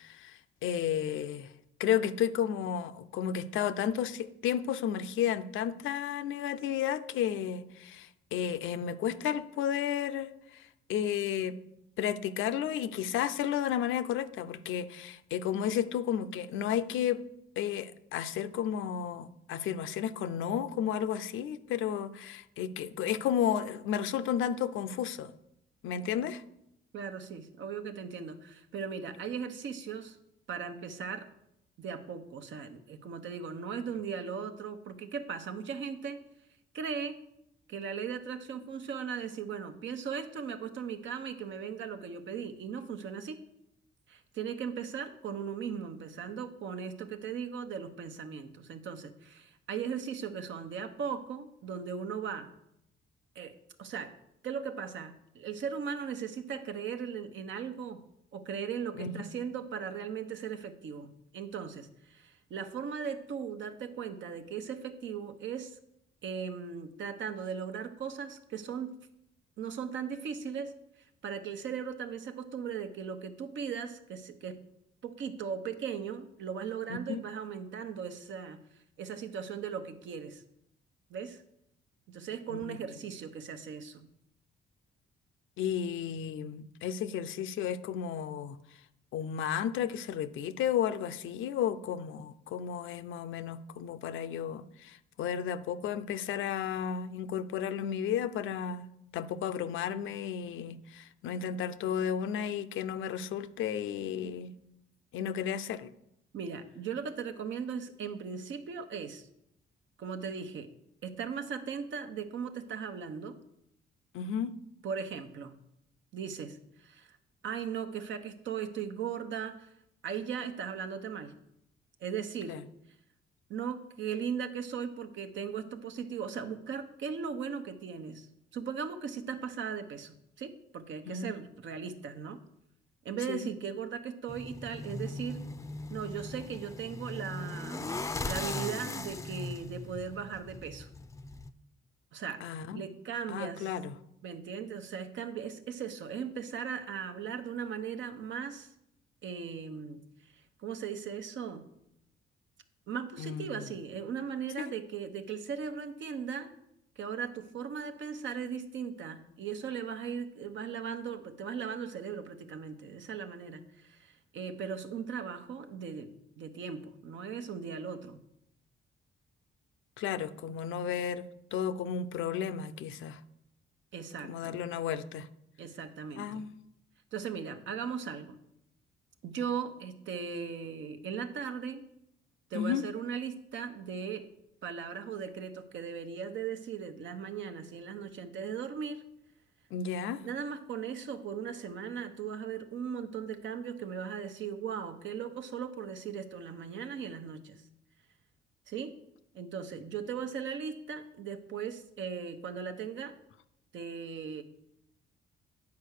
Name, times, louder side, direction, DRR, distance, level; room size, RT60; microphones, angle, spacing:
voice 1, 0.0-1.5 1.8-11.6 12.0-17.2 17.6-25.3 25.8-26.4 59.0-59.2 76.9-77.2 82.5-82.8 85.6-88.6 89.1-98.9 99.1-104.5 105.1-105.9 114.1-114.5 122.5-122.6 131.1-131.3 133.3-133.5 142.4-142.8 143.3-143.9 153.2-153.7 154.6-154.7 170.0-173.2 174.2-175.3 176.1-176.5 182.5-182.8 189.7-190.2, left 9 dB, 80° left, 11 dB, 0.6 m, -33 dB
voice 2, 26.9-30.2 30.5-31.3 31.8-36.2 36.7-37.2 37.7-43.4 44.1-52.5 53.3-54.2 54.4-58.0 58.3-65.8 66.2-69.0 69.6-70.8 71.2-74.6 75.0-78.6 79.0-80.4 81.1-81.4 82.1-84.1 106.3-109.3 110.0-110.7 111.0-113.4 114.8-115.6 116.1-117.2 117.4-119.7 120.0-121.3 122.0-122.6 123.5-128.3 128.5-132.4 133.0-135.5 135.9-138.0 138.2-140.9 142.1-142.4 142.7-143.7 144.2-148.7 149.2-150.0 150.6-151.7 152.9-156.5 157.0-168.2 173.9-174.6 175.6-176.4 177.1-178.3 179.2-181.9 182.5-184.3 184.6-189.0 190.2-197.6 198.7-199.0 199.3-203.1 203.7-204.4, right 7 dB, 70° right, 8 dB, 0.9 m, -38 dB
sound 1, 134.3-141.5, left 2 dB, 15° left, 0.5 m, -39 dB
9.5 x 4.7 x 6.5 m, 0.80 s
cardioid pair, 90°, 20 cm